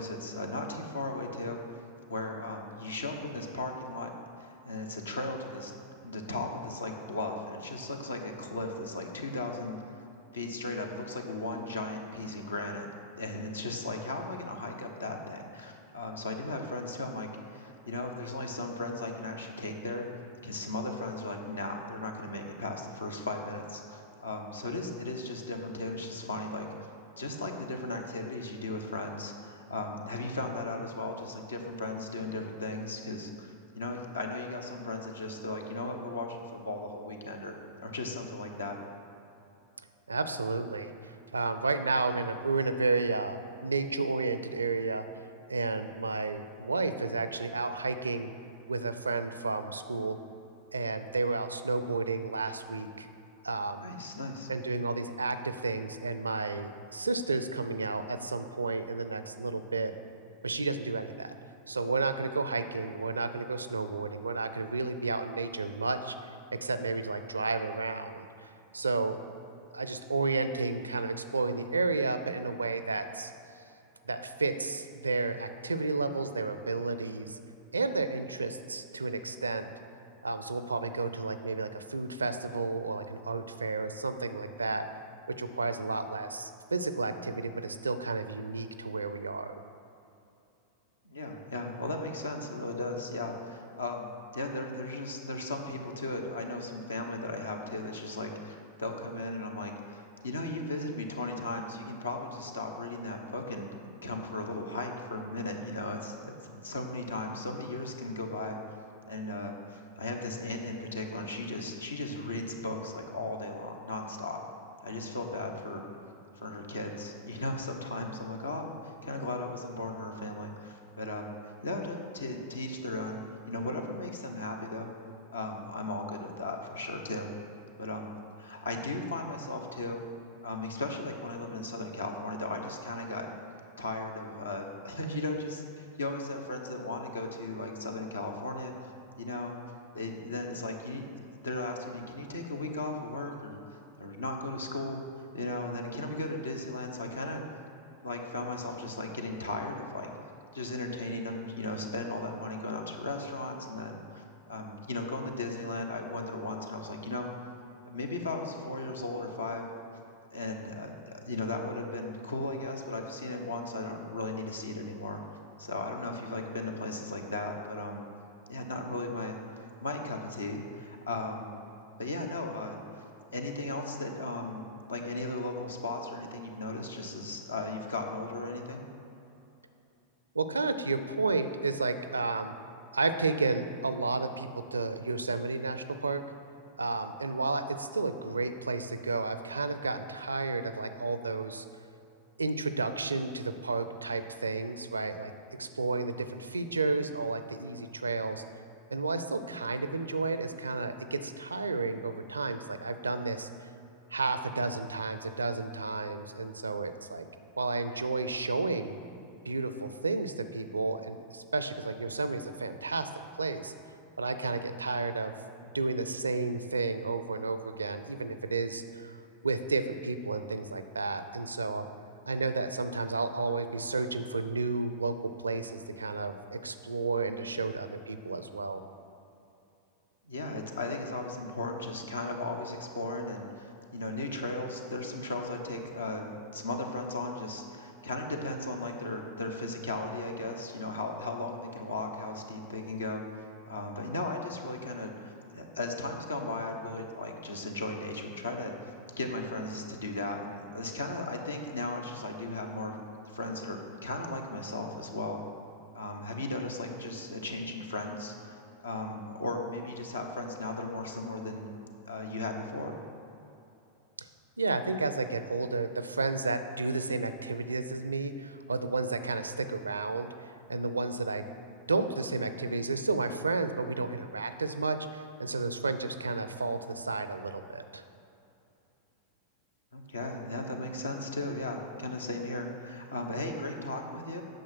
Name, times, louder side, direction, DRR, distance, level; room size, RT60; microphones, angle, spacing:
voice 1, 0.0-1.6 2.1-4.1 4.4-5.7 6.0-10.0 10.3-12.9 13.2-17.3 17.5-20.1 20.4-26.7 27.2-38.8 53.8-54.5 91.0-103.7 104.0-106.3 106.6-108.6 109.1-114.4 114.8-115.8 116.3-121.3 121.6-123.2 123.5-124.9 125.3-127.3 127.8-128.1 128.4-130.0 130.4-133.3 133.8-138.9 139.2-139.5 139.9-141.0 141.4-143.6 144.0-145.1 145.3-147.4 148.0-154.2 154.5-157.3 157.8-159.7 160.3-165.2 165.6-168.0 168.5-171.5 172.0-173.0 173.3-174.6 174.9-178.9 230.2-243.2 243.7-255.4 255.9-261.7 262.0-263.0 279.9-284.4, left 2 dB, 75° left, 3 dB, 1.1 m, -36 dB
voice 2, 40.1-45.1 45.5-48.3 48.7-50.2 50.7-53.1 53.4-53.9 54.5-59.9 60.4-61.3 61.7-66.1 66.6-69.2 69.7-73.3 74.1-77.4 77.7-79.7 80.2-84.9 85.3-89.5 180.3-182.5 182.9-186.2 186.8-191.6 192.4-198.4 198.9-203.5 204.1-207.3 207.6-209.0 209.4-213.1 213.4-213.7 214.2-215.3 215.6-221.9 222.3-228.8 264.6-271.4 271.9-278.0, right 3 dB, 80° right, 11 dB, 0.5 m, -32 dB
9.2 x 6.5 x 6.0 m, 2.8 s
figure-of-eight pair, 90°, 0 cm